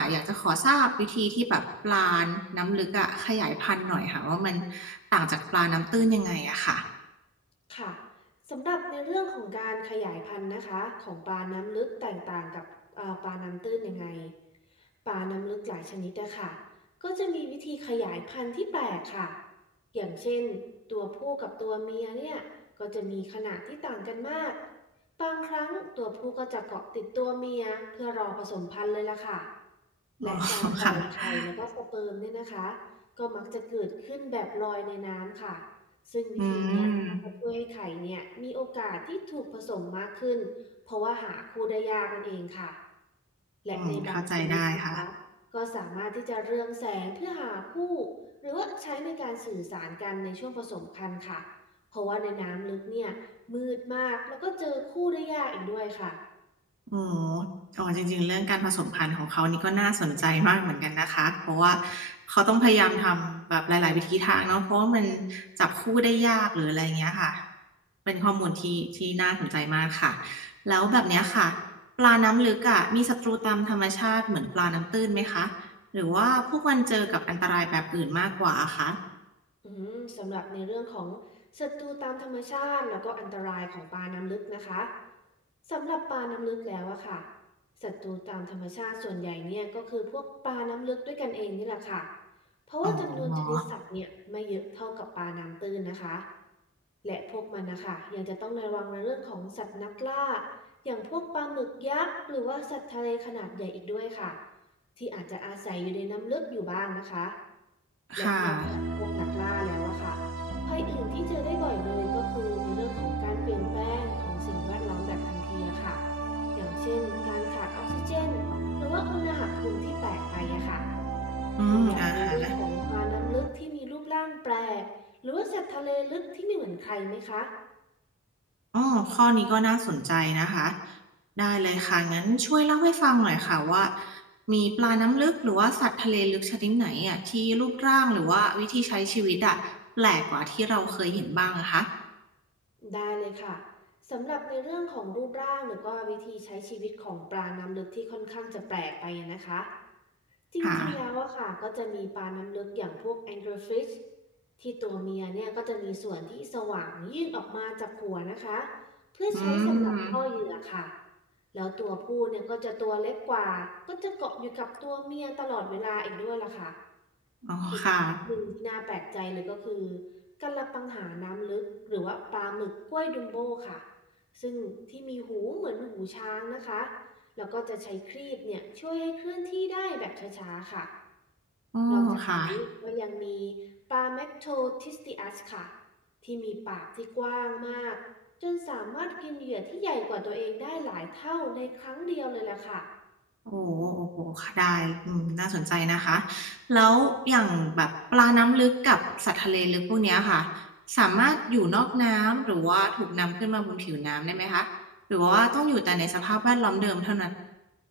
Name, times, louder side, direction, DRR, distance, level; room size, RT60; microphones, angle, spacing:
voice 1, 0.0-6.8 30.2-31.5 36.4-37.2 43.7-45.0 56.9-57.5 57.8-67.4 68.1-71.5 72.0-75.5 75.9-79.0 92.8-93.6 108.1-108.7 121.6-122.5 128.7-130.7 131.4-134.2 134.5-141.9 150.6-150.9 159.3-160.2 167.4-168.2 181.7-182.6 193.5-200.6 200.9-204.7 205.1-207.3, right 3 dB, 65° right, 4 dB, 2.5 m, -25 dB
voice 2, 8.5-12.6 12.9-14.3 15.0-16.6 17.0-19.3 19.9-20.6 20.9-22.4 22.8-24.5 25.2-29.5 30.2-32.8 33.2-35.6 36.1-36.9 37.4-40.5 40.9-42.8 43.6-45.1 45.5-48.1 48.4-51.4 51.9-53.1 53.5-56.2 79.6-81.2 81.5-84.9 85.7-87.2 87.8-92.1 92.7-96.2 97.0-100.4 100.8-104.4 105.0-107.3 108.2-110.2 110.7-116.0 116.6-118.4 118.8-120.8 121.7-124.8 125.2-127.5 142.8-143.6 144.1-149.7 150.5-154.0 154.6-158.7 159.1-160.9 161.5-166.7 167.7-167.8 168.2-170.0 170.4-173.8 174.3-176.9 177.4-180.9 181.9-182.1 182.3-183.6 183.9-185.7 186.2-188.0 188.4-192.9, left 1 dB, 25° left, 3 dB, 3.3 m, -34 dB
pad mixdown, 108.6-123.5, right 3 dB, 90° right, 1.8 m, -33 dB
28.0 x 26.0 x 5.4 m, 0.91 s
head